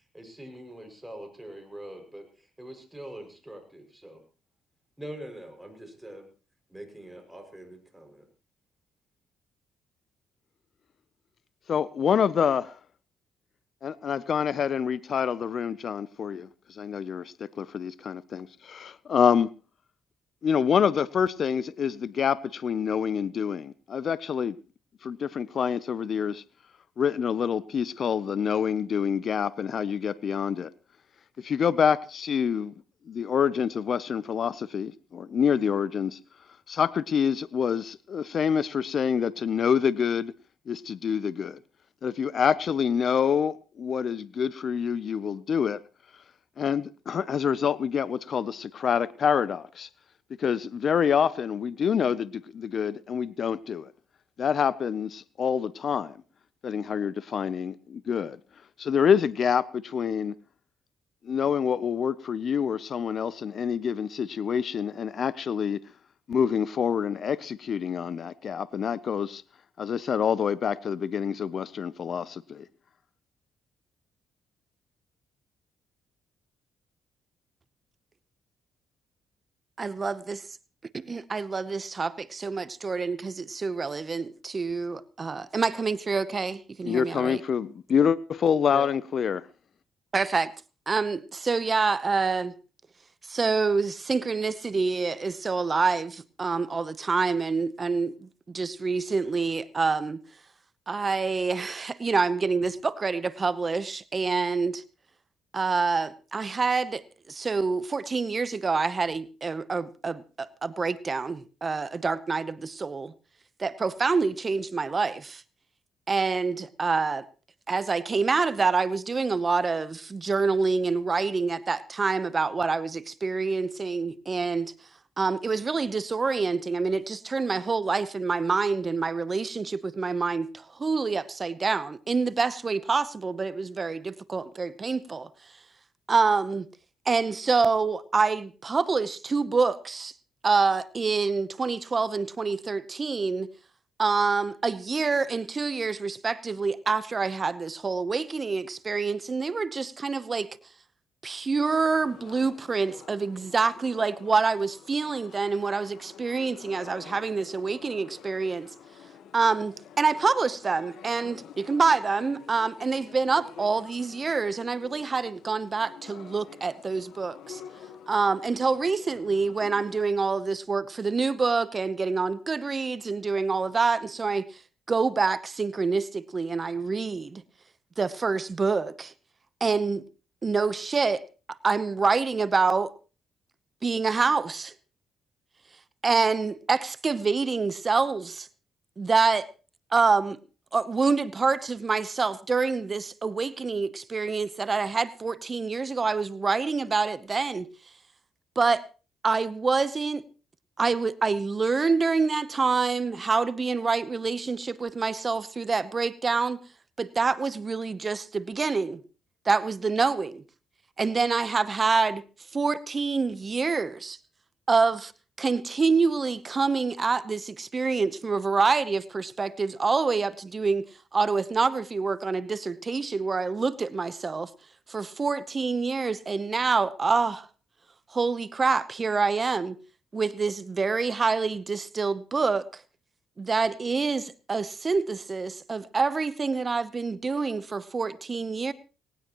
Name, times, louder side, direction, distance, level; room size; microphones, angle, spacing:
voice 1, 0.1-4.2 5.0-6.3 6.7-8.3 88.7-88.9, right 1 dB, 10° right, 6.1 m, -43 dB
voice 2, 11.7-12.8 13.8-19.5 20.4-24.6 25.0-26.4 27.0-30.7 31.4-32.7 33.1-36.2 36.7-40.3 40.7-41.6 42.0-45.8 46.6-49.9 50.4-53.9 54.4-56.2 56.6-58.4 58.8-60.3 61.2-65.8 66.3-69.4 69.8-72.7 86.8-89.5, left 7 dB, 55° left, 0.6 m, -27 dB
voice 3, 79.8-80.4 80.9-87.4 90.1-90.5 90.9-92.5 93.3-98.1 98.5-100.2 100.9-104.8 105.5-113.1 113.6-115.4 116.1-117.2 117.7-124.7 125.2-135.3 136.1-136.7 137.0-140.1 140.4-143.5 144.0-150.5 151.2-158.7 159.3-167.6 168.1-174.5 174.9-177.4 178.0-179.1 179.6-180.0 180.4-181.2 181.6-182.9 183.8-184.7 186.0-188.5 189.0-189.5 189.9-190.4 190.7-197.7 198.6-198.8 199.2-200.2 200.8-206.6 207.0-209.0 209.4-210.4 211.0-212.2 212.5-214.2 214.7-215.1 215.4-220.9 221.1-224.5 224.9-227.5 228.1-229.8 230.1-232.8 233.4-238.7, right 4 dB, 35° right, 0.9 m, -26 dB
sound 1, 151.9-170.0, left 9 dB, 75° left, 1.4 m, -49 dB
19.0 x 18.5 x 3.1 m
cardioid pair, 90°, 0 cm